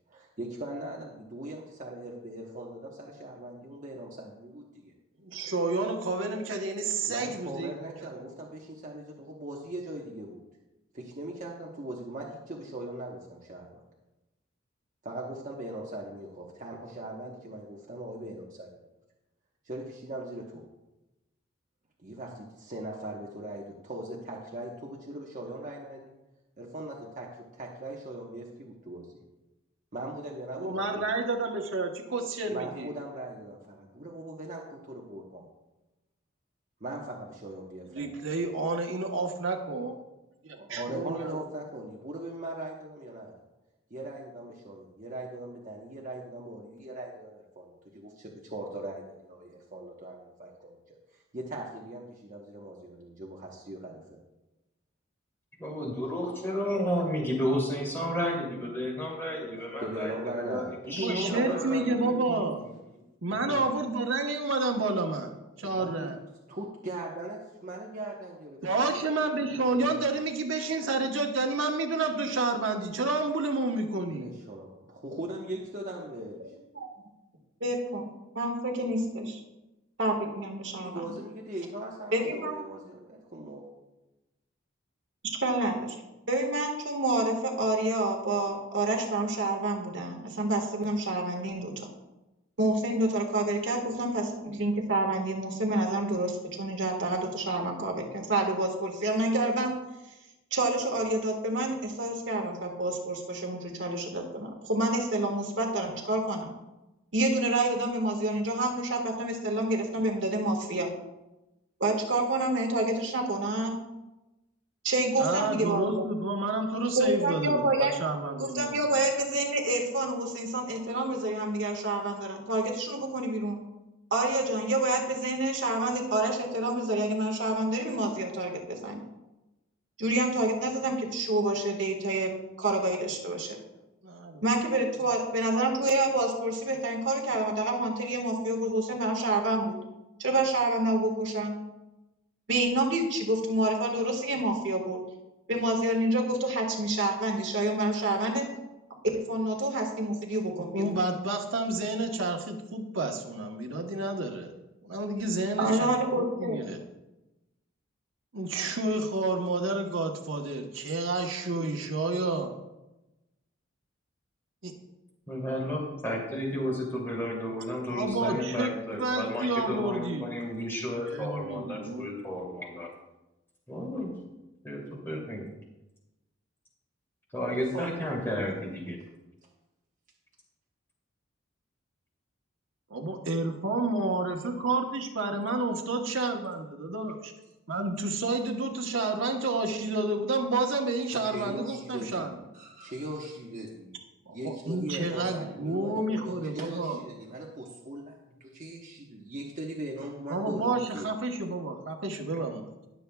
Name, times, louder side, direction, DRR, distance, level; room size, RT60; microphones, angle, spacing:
voice 1, 0.1-5.0 7.1-10.4 10.9-13.8 15.0-18.8 19.6-20.6 22.0-26.2 26.6-27.3 27.5-29.2 29.9-31.0 32.5-35.4 36.8-38.2 40.6-43.3 43.9-50.8 51.1-54.0 59.6-61.9 63.3-63.7 65.8-66.1 66.5-68.6 68.9-69.0 69.5-70.0 74.1-76.4 80.8-83.7 177.7-177.9 191.1-194.0 194.3-201.1, right 1 dB, 40° right, -3 dB, 1.1 m, -40 dB
voice 2, 5.2-7.7 30.5-32.9 37.9-40.0 40.4-41.4 60.9-62.6 63.2-65.3 65.6-66.2 68.6-74.3 115.2-118.8 134.0-134.4 150.7-154.5 154.8-156.8 158.3-162.5 164.6-164.7 167.9-170.3 171.1-172.1 182.9-187.3 187.7-192.3 194.3-197.0 200.3-202.7, right 3 dB, 85° right, 3 dB, 1.1 m, -30 dB
voice 3, 55.6-61.9 62.3-62.5 165.3-172.9 173.7-174.1 174.6-175.5 177.3-179.0, equal, 10° left, -3 dB, 2.7 m, -32 dB
voice 4, 77.6-79.4 80.0-81.1 82.1-82.6 85.2-85.9 86.3-91.7 92.6-99.7 100.5-106.5 107.1-110.9 111.8-113.8 114.8-116.1 116.9-117.9 118.4-123.6 124.1-129.0 130.0-132.3 132.6-133.6 134.4-139.7 140.2-141.6 142.5-145.0 145.5-148.5 149.1-150.8 155.6-156.6, right 2 dB, 70° right, 1 dB, 1.7 m, -28 dB
20.5 x 7.0 x 2.3 m, 0.99 s
head